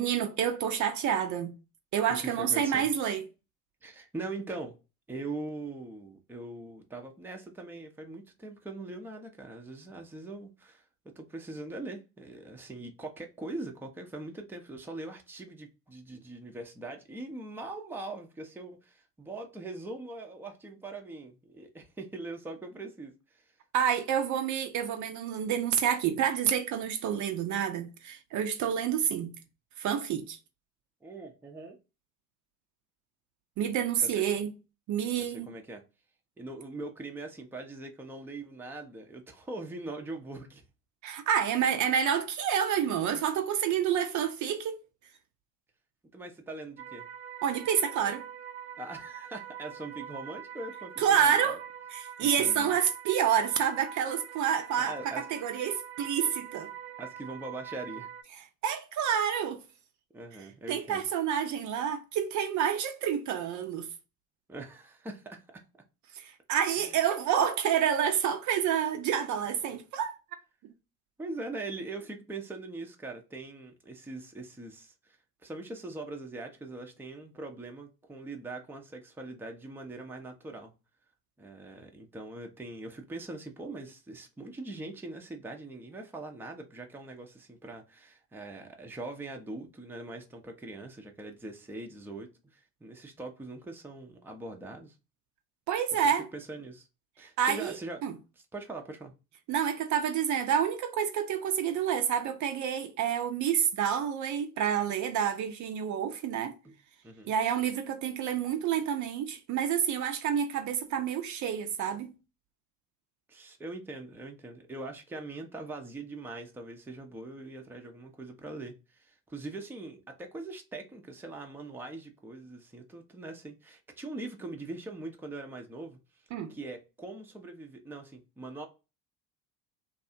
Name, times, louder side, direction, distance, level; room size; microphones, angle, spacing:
voice 1, 0.0-1.5 1.9-3.2 23.7-29.3 29.8-30.4 33.6-34.5 34.9-35.5 41.0-44.7 47.4-48.2 51.0-51.6 51.9-56.7 58.6-59.6 60.7-63.9 66.1-70.2 70.6-70.7 95.7-96.3 97.4-97.7 98.0-98.1 99.5-106.5 107.3-112.1 126.3-126.5, right 8 dB, 50° right, 0.6 m, -28 dB
voice 2, 2.2-2.9 3.8-4.8 5.1-10.9 11.1-23.5 31.0-31.8 34.0-34.2 35.2-35.8 36.4-40.6 46.1-47.1 48.8-51.6 52.2-52.7 54.8-55.4 57.0-58.1 60.1-61.0 64.5-65.6 66.8-67.0 71.2-80.7 81.4-95.0 95.9-96.0 96.3-96.9 97.2-98.0 98.4-99.1 106.6-106.8 107.0-107.3 113.3-128.7, right 2 dB, 5° right, 0.6 m, -42 dB
sound 1, 46.8-58.2, right 9 dB, 85° right, 0.7 m, -44 dB
2.7 x 2.2 x 2.6 m
hypercardioid pair, 70°, 40 cm